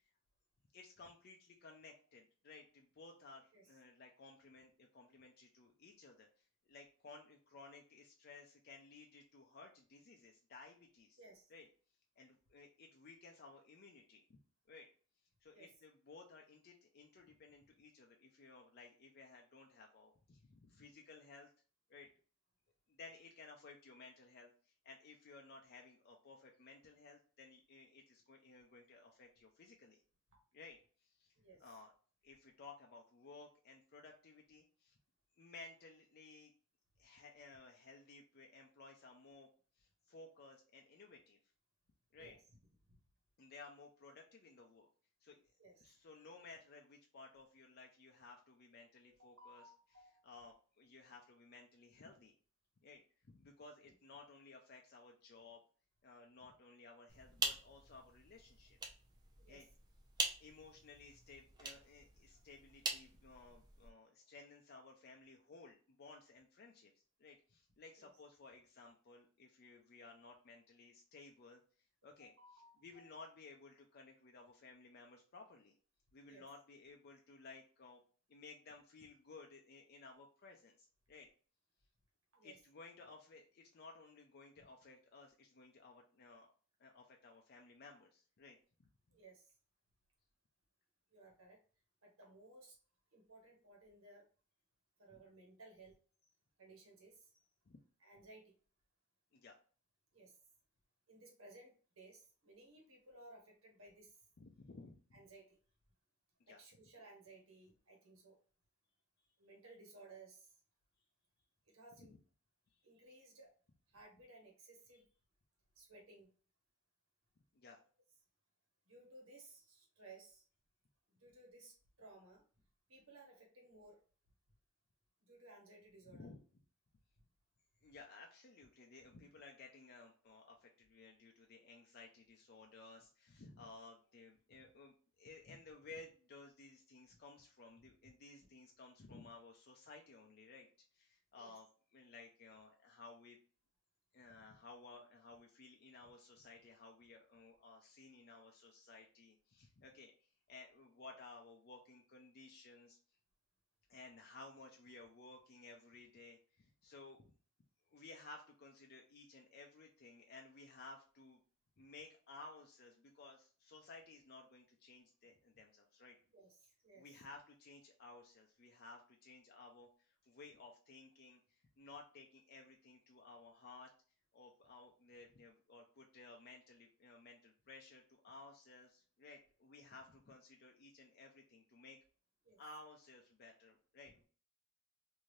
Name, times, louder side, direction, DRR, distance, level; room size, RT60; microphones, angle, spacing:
voice 1, 0.7-6.3 6.7-11.2 11.5-11.7 12.2-14.4 14.7-14.9 15.4-21.5 21.9-22.1 22.9-30.0 30.5-31.3 31.6-31.9 32.2-35.0 35.4-36.5 37.0-39.5 39.8-41.4 42.1-42.3 43.4-44.9 45.2-45.5 45.8-49.6 50.2-52.3 52.8-55.6 56.0-58.8 59.5-59.7 60.4-66.9 67.2-71.6 72.0-72.3 72.8-75.7 76.1-78.0 78.3-81.3 82.4-86.5 86.8-88.6 97.7-97.8 99.3-99.6 104.4-105.2 106.5-106.6 112.0-112.1 117.5-117.8 126.1-126.4 127.8-140.7 140.9-141.7 141.9-143.4 144.1-150.1 150.5-153.0 153.9-157.3 157.9-161.4 161.8-166.2 166.9-173.9 174.3-182.0 182.6-184.2, left 3 dB, 50° left, 1 dB, 0.5 m, -57 dB
voice 2, 11.2-11.5 15.5-15.7 30.3-30.4 31.3-31.7 42.2-42.4 42.9-43.0 45.6-45.9 49.0-50.3 59.4-59.7 68.0-68.1 72.0-73.1 76.2-76.5 82.3-82.6 89.1-89.6 91.1-91.6 92.0-92.8 93.1-94.3 95.0-96.0 96.6-97.3 98.0-98.5 100.1-100.4 101.1-104.2 105.1-105.6 106.5-108.4 109.4-110.6 111.7-112.1 112.8-113.5 113.9-115.1 115.7-116.3 118.9-120.4 121.1-122.4 122.9-124.0 125.2-126.3 128.8-128.9 137.1-137.2 141.3-141.5 166.3-167.2 182.4-182.6, right 2 dB, 80° right, 0 dB, 1.2 m, -60 dB
Light Switch, 57.1-63.9, right 3 dB, 20° right, 0.6 m, -45 dB
3.2 x 2.7 x 2.6 m, 0.39 s
head